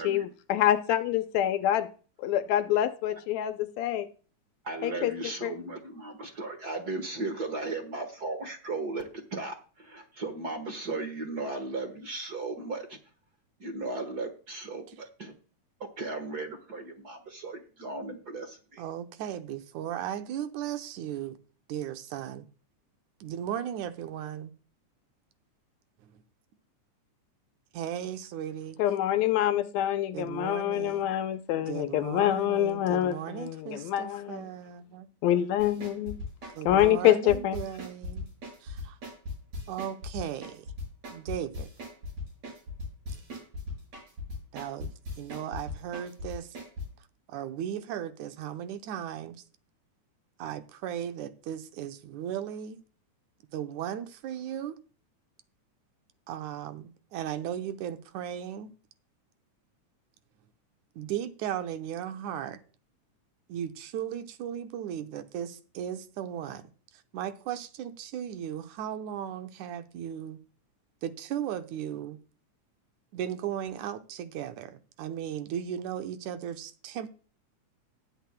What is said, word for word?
She has something to say. God, God bless what she has to say. I hey, love you so much, Mama Sonia. I didn't see it because I had my phone stroll at the top. So, Mama Sonia, you know I love you so much. You know I love you so much. Okay, I'm ready for you, Mama Sonia. Go on and bless me. Okay, before I do bless you, dear son. Good morning, everyone. Hey, sweetie. Good morning, Mama Sonia. Good, Good morning, morning, Mama Sonia. Good, Good morning, morning, Mama Good morning, Sonia. Good morning. We love you. Good morning, Christopher. Okay, David. Now, you know, I've heard this, or we've heard this how many times. I pray that this is really the one for you. Um, and I know you've been praying. Deep down in your heart, you truly, truly believe that this is the one. My question to you, how long have you, the two of you, been going out together? I mean, do you know each other's temp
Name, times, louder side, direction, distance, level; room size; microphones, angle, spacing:
voice 1, 0.0-1.9 2.2-4.1 4.8-5.1 5.4-5.5 28.8-34.5 35.2-36.2 36.7-37.6, left 12 dB, 75° left, 1.8 m, -26 dB
voice 2, 4.6-13.0 13.6-15.3 16.0-18.8, right 3 dB, 45° right, 1.3 m, -36 dB
voice 3, 18.8-21.4 21.7-22.5 23.2-24.5 26.0-26.2 27.8-28.8 30.1-31.1 31.6-35.1 36.5-38.3 38.6-39.0 39.7-40.7 41.1-41.7 44.5-44.9 45.2-46.6 47.3-49.4 50.4-52.8 53.5-54.8 56.3-58.7 61.0-62.6 63.5-70.4 71.0-72.2 73.1-77.1, right 10 dB, 80° right, 2.2 m, -36 dB
sound 1, 35.6-46.8, left 2 dB, 65° right, 8.3 m, -38 dB
20.0 x 8.2 x 2.2 m
omnidirectional pair, 3.4 m